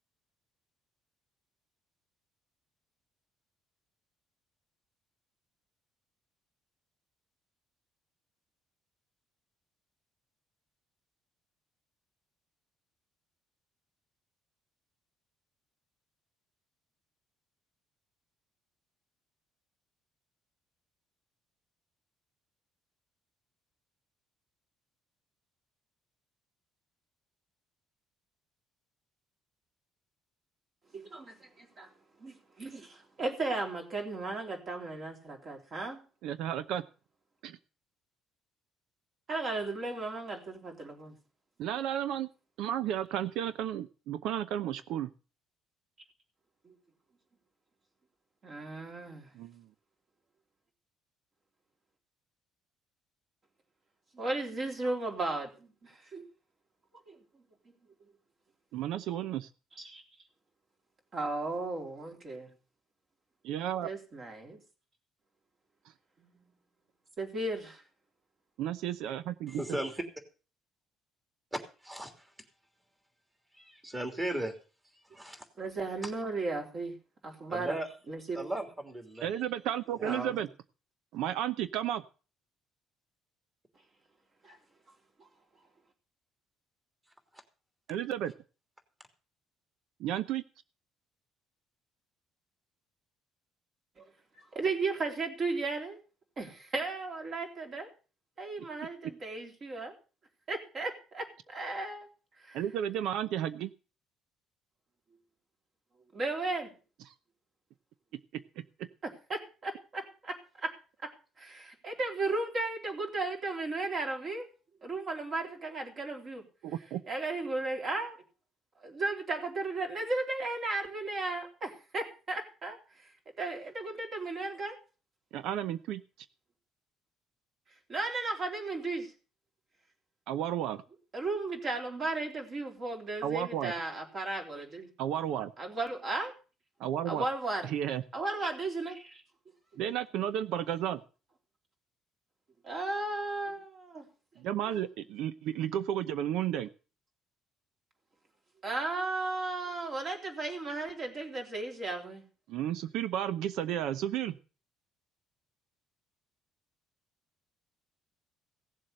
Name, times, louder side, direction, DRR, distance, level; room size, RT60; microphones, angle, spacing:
voice 1, 30.9-31.9 32.2-36.0 39.3-41.1 46.6-46.7 48.4-49.3 54.1-56.3 57.1-57.2 59.8-60.0 61.1-62.5 63.8-64.6 66.2-66.3 67.2-67.8 75.6-76.9 77.2-77.8 78.1-78.4 80.0-80.4 84.4-84.6 85.2-85.3 94.0-94.1 94.3-96.0 96.4-97.9 98.4-100.0 100.5-102.1 102.4-102.6 106.1-106.7 109.0-110.7 111.0-111.1 111.4-114.5 114.8-116.4 117.1-118.2 118.8-122.8 123.0-123.1 123.4-124.8 127.9-129.1 131.1-134.9 135.6-136.3 137.1-137.7 138.1-139.2 142.6-144.1 148.6-152.2, right 3 dB, 30° right, 2 dB, 3.6 m, -35 dB
voice 2, 36.2-36.8 37.4-37.6 41.6-42.3 42.6-45.1 49.3-49.6 58.7-59.5 63.4-63.9 68.6-69.6 79.2-80.5 81.1-82.0 87.9-88.3 90.0-90.4 102.5-103.7 108.6-108.9 116.6-117.0 125.3-126.0 130.3-130.8 133.2-133.7 135.0-135.5 136.8-137.2 137.6-138.0 139.8-141.0 144.4-146.7 152.5-154.3, right 11 dB, 70° right, 13 dB, 0.8 m, -33 dB
voice 3, 69.5-70.0 71.5-72.3 73.5-74.5 75.1-75.4 76.0-76.1 77.5-77.9 78.3-79.3 80.0-80.2, right 1 dB, 10° right, 4 dB, 2.9 m, -36 dB
16.5 x 7.5 x 6.5 m, 0.36 s
cardioid pair, 160°, 0 cm